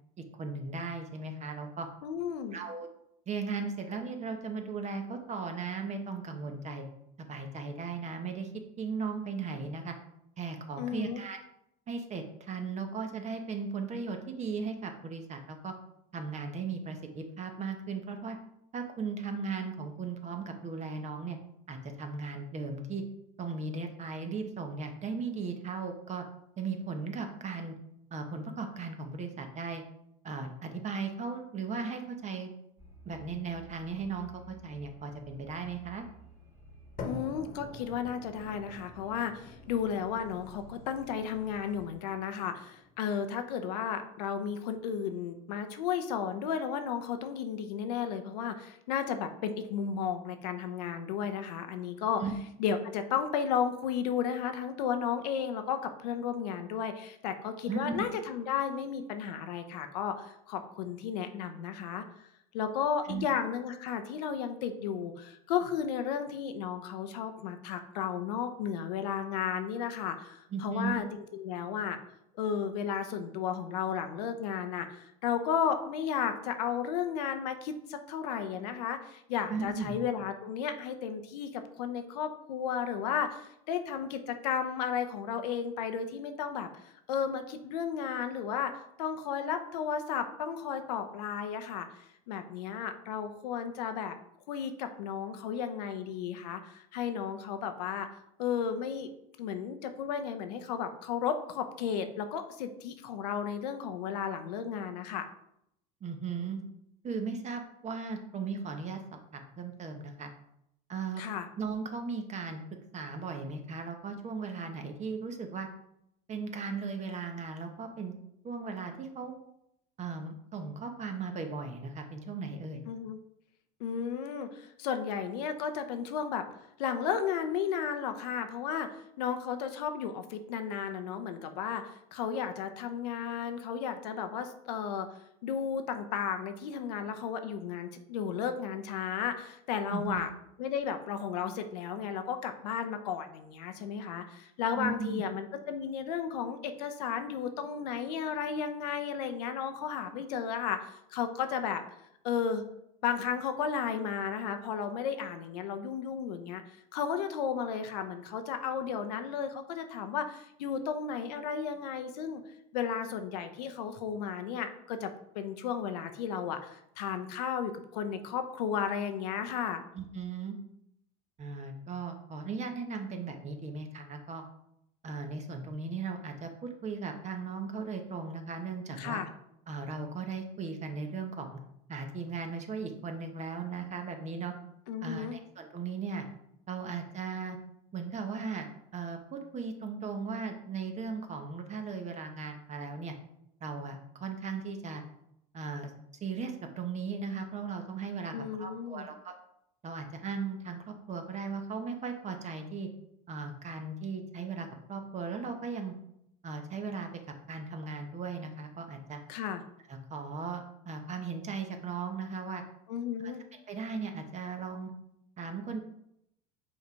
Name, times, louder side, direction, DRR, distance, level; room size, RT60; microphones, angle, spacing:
voice 1, 0.4-1.9 2.5-2.9 3.3-6.8 7.3-8.5 8.8-9.9 10.4-11.4 11.9-15.7 16.1-18.4 18.7-21.4 21.7-23.0 23.4-26.2 26.6-27.7 28.1-29.8 30.2-32.5 33.0-36.1 52.2-52.3 57.7-58.0 63.1-63.3 70.5-71.0 79.5-80.0 106.0-106.6 107.0-109.0 109.3-110.3 110.9-111.2 111.6-112.6 112.9-115.7 116.3-118.1 118.4-119.3 120.0-122.8 139.9-140.2 144.7-145.2 169.9-170.6 171.4-174.4 175.0-179.2 179.7-181.6 181.9-184.5 185.0-186.3 186.7-187.6 187.9-193.1 193.6-195.0 195.5-195.9 196.2-199.3 199.8-202.9 203.3-205.9 206.4-207.1 207.5-209.2 209.9-212.6 213.2-214.9 215.4-215.8, right 5 dB, 35° right, 5 dB, 1.1 m, -37 dB
voice 2, 2.0-2.6 10.8-11.2 37.0-52.2 52.6-62.0 62.5-71.1 71.3-72.0 72.3-94.1 94.5-98.1 98.4-99.1 99.4-105.3 111.2-111.5 122.9-123.2 123.8-126.4 126.8-128.9 129.2-135.1 135.4-140.3 140.6-151.8 152.2-152.6 153.0-162.4 162.7-169.8 179.0-179.3 184.9-185.4 198.3-199.1 209.3-209.6 212.9-213.4, left 8 dB, 80° left, 7 dB, 0.7 m, -34 dB
sound 1, 32.8-41.9, equal, 15° right, 1.9 m, -54 dB
sound 2, 37.0-45.0, left 4 dB, 40° left, 1.3 m, -48 dB
5.3 x 3.8 x 4.7 m, 0.77 s
supercardioid pair, 90°, 20 cm